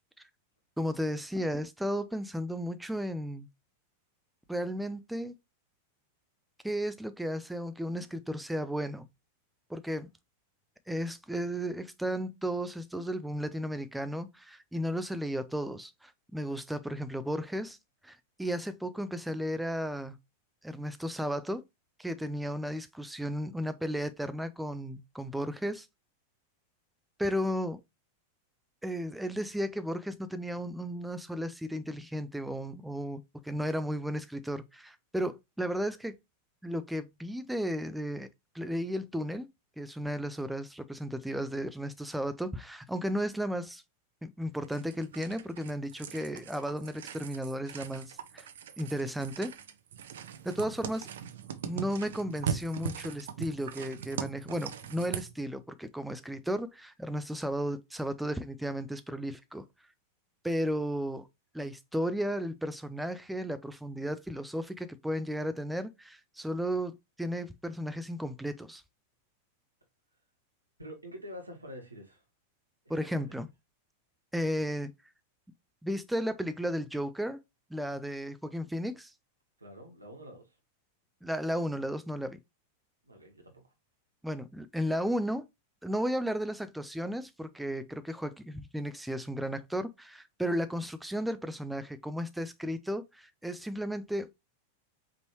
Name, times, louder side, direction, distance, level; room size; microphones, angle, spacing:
voice 1, 0.8-3.5 4.5-5.4 6.6-9.1 9.7-10.1 10.9-17.8 18.0-20.2 20.6-21.6 22.0-25.9 27.2-27.8 28.8-36.1 36.6-38.3 38.5-39.5 39.8-43.8 44.2-48.5 48.8-49.5 50.4-51.1 51.7-59.6 60.4-61.3 61.5-66.9 67.2-68.8 72.9-73.5 74.3-74.9 75.8-77.4 77.7-79.1 81.2-82.4 84.2-85.4 85.8-94.3, equal, 5° right, 0.4 m, -34 dB
sound 1, 44.6-55.3, right 7 dB, 60° right, 0.6 m, -40 dB
voice 2, 70.8-72.2 72.8-73.4 79.6-80.6 83.0-83.6, equal, 85° right, 1.4 m, -47 dB
5.2 x 3.0 x 3.0 m
figure-of-eight pair, 90°, 0 cm